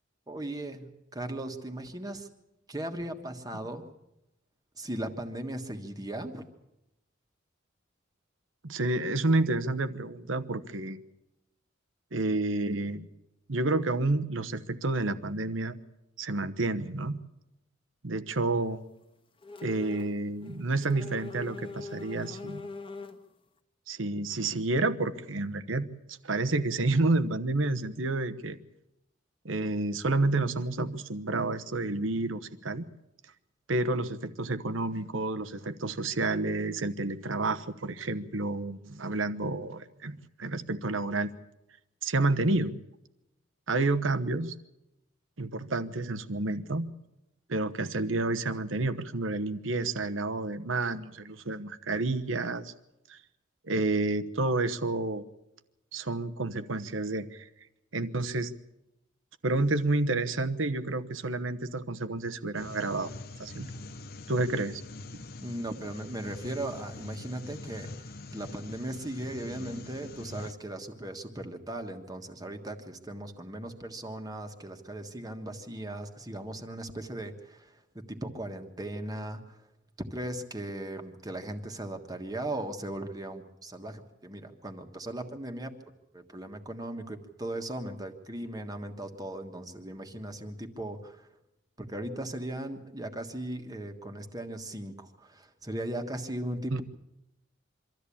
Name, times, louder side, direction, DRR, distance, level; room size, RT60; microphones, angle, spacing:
voice 1, 0.3-2.3 2.7-3.9 4.8-6.5 65.4-67.9 68.3-79.6 80.0-91.3 91.8-96.8, right 1 dB, 20° right, 5 dB, 1.5 m, -38 dB
voice 2, 8.6-11.0 12.1-13.1 13.5-15.8 16.2-17.2 18.0-18.8 19.6-22.6 23.9-28.6 29.4-32.9 33.7-41.3 42.0-42.7 43.7-44.5 45.4-46.9 47.5-52.7 53.1-53.2 53.6-55.2 55.9-57.5 57.9-58.5 59.4-63.1 63.4-63.7 64.3-64.8 96.7-96.8, right 2 dB, 90° right, 10 dB, 1.1 m, -30 dB
sound 1, 19.4-20.2 20.4-23.3, left 3 dB, 25° left, 1.4 m, -42 dB
sound 2, 62.5-70.5, left 2 dB, 55° left, 0.9 m, -44 dB
24.5 x 13.5 x 8.6 m, 0.88 s
head